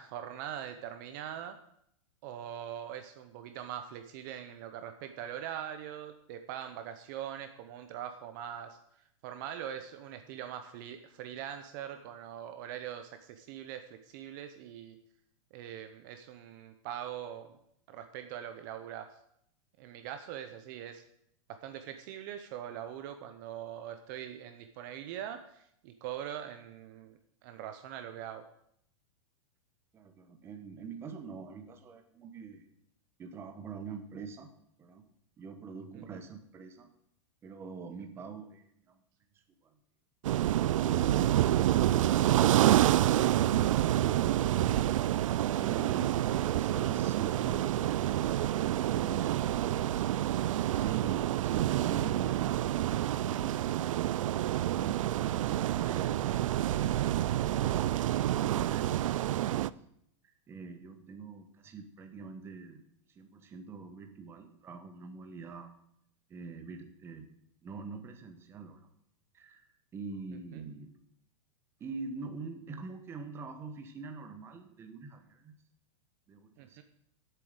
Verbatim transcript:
jornada determinada o es un poquito más flexible en lo que respecta al horario? ¿Te pagan vacaciones como un trabajo más formal o es un estilo más freelancer con horarios accesibles, flexibles y eh, es un pago respecto a lo que laburás? En mi caso es así, es bastante flexible. Yo laburo cuando estoy en disponibilidad y cobro en, en razón a lo que hago. Claro, claro. En, en mi caso no, en mi caso es como que yo trabajo para una empresa, ¿verdad? Yo produzco mm. para esa empresa, pero mi pago es prácticamente cien por ciento virtual, trabajo en una modalidad eh, vir, eh, no, no presencial, ¿verdad? Y, okay. y no, un, es como que un trabajo de oficina normal de lunes a viernes, de ocho a cinco.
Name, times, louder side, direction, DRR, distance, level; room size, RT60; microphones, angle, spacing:
voice 1, 0.0-1.6 2.2-8.8 9.2-15.0 15.5-17.5 17.9-19.1 19.8-21.0 21.6-28.4 35.9-36.0 41.0-41.2 70.5-70.6 76.6-76.8, right 10 dB, 40° right, 8 dB, 0.8 m, -42 dB
voice 2, 29.9-32.6 33.2-34.5 34.8-35.0 35.4-36.9 37.4-39.0 39.6-39.8 45.3-50.1 50.7-52.7 56.8-59.3 60.2-62.8 63.1-65.7 66.3-67.3 67.6-68.9 69.3-69.7 69.9-70.9 71.8-75.5 76.3-76.8, right 4 dB, 15° right, 6 dB, 1.1 m, -45 dB
sound 1, 40.2-59.7, right 13 dB, 85° right, 0.5 m, -28 dB
8.4 x 7.7 x 8.0 m, 0.72 s
supercardioid pair, 170°, 16 cm